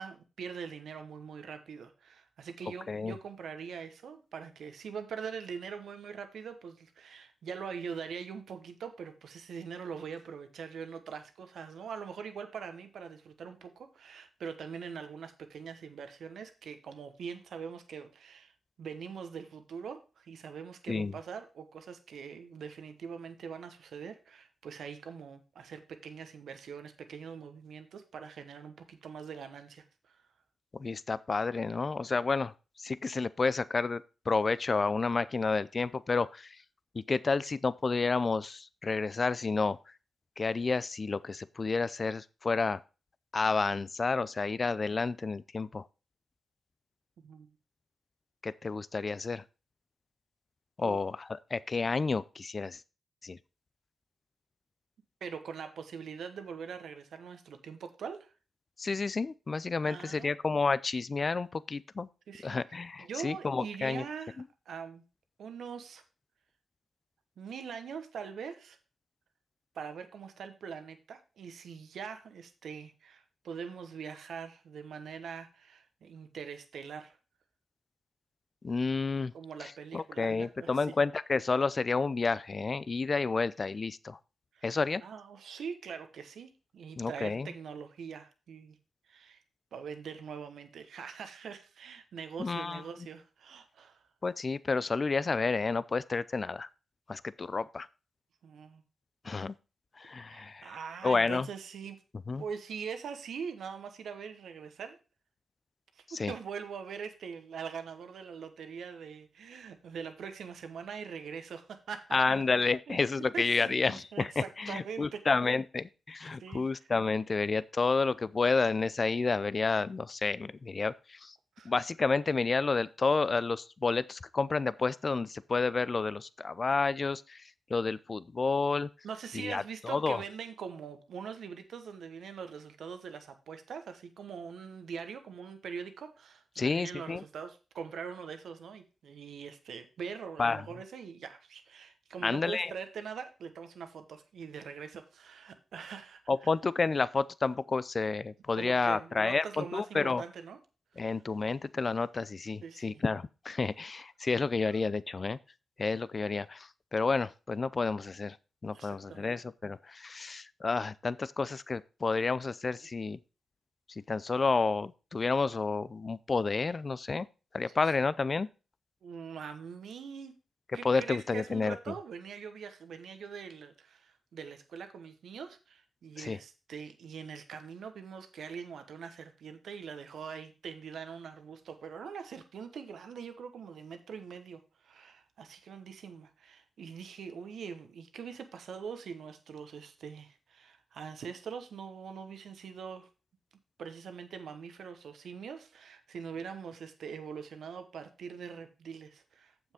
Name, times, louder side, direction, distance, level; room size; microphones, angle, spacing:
voice 1, 0.0-30.2 47.2-47.5 50.8-51.0 55.2-58.3 59.8-60.3 62.3-62.6 63.0-64.4 64.7-65.0 65.4-66.0 67.4-68.8 69.7-77.2 79.3-81.0 84.5-88.8 89.1-89.4 89.7-94.0 98.4-98.8 100.3-102.0 102.4-105.0 105.9-112.2 112.9-113.0 113.3-115.5 116.4-116.9 121.6-121.7 129.0-146.5 148.5-150.6 152.6-153.0 154.7-154.8 158.7-159.3 167.8-167.9 169.0-170.3 170.7-193.1 193.8-199.7, right 6 dB, 80° right, 1.1 m, -43 dB
voice 2, 30.8-32.5 32.8-36.6 36.9-39.8 40.4-42.8 43.3-45.9 48.4-49.4 50.8-51.2 51.5-52.8 53.2-53.4 58.8-62.1 62.4-64.0 78.6-79.3 79.6-84.2 84.6-85.0 87.0-87.5 92.4-92.8 94.2-96.7 97.1-97.9 99.2-99.5 100.0-100.8 101.0-101.5 102.3-102.4 106.1-106.3 112.1-121.4 121.6-127.4 127.7-128.9 129.3-130.2 136.6-137.2 140.4-140.6 142.2-142.7 146.3-150.2 151.0-155.4 155.8-158.4 158.6-163.2 164.0-167.3 167.5-168.5 170.8-171.8 176.2-176.4, left 4 dB, 50° left, 0.5 m, -30 dB
7.5 x 6.0 x 5.0 m
supercardioid pair, 40°, 0 cm